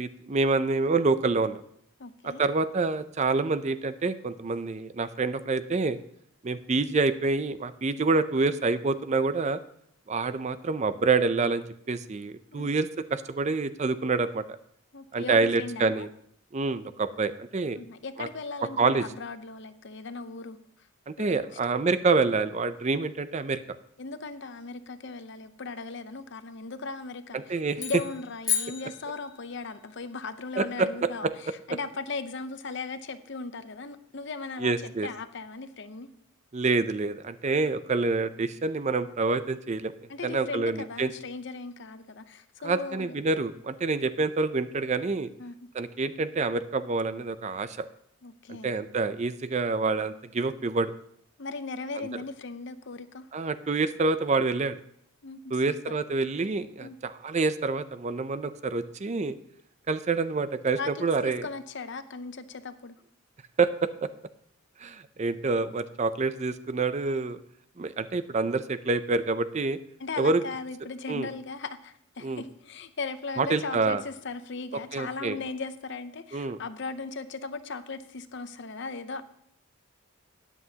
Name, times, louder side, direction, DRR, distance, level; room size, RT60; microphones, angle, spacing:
voice 1, 0.0-1.6 2.2-6.0 6.4-9.6 10.1-14.4 15.1-16.1 16.5-17.8 18.2-18.3 18.8-19.0 21.1-23.6 27.3-27.8 30.6-31.1 34.6-35.1 36.5-39.9 40.2-41.1 42.6-45.3 45.7-47.9 48.6-50.9 53.3-54.7 55.5-59.3 59.9-61.5 63.6-64.1 64.8-67.4 67.8-69.8 70.2-70.4 71.1-71.3 72.2-72.4 73.4-74.0 74.9-75.4 76.3-76.6, right 3 dB, 30° right, 13 dB, 0.4 m, -27 dB
voice 2, 2.0-2.4 12.5-12.7 14.9-16.1 17.7-20.9 21.2-21.3 24.0-36.1 40.1-43.2 45.4-45.5 48.2-48.7 51.4-53.3 55.2-55.9 56.8-57.0 60.8-62.9 70.0-79.2, left 4 dB, 55° left, 11 dB, 0.7 m, -38 dB
sound 1, 27.7-29.7, left 8 dB, 15° left, 1.2 m, -33 dB
13.5 x 9.7 x 2.8 m, 0.69 s
head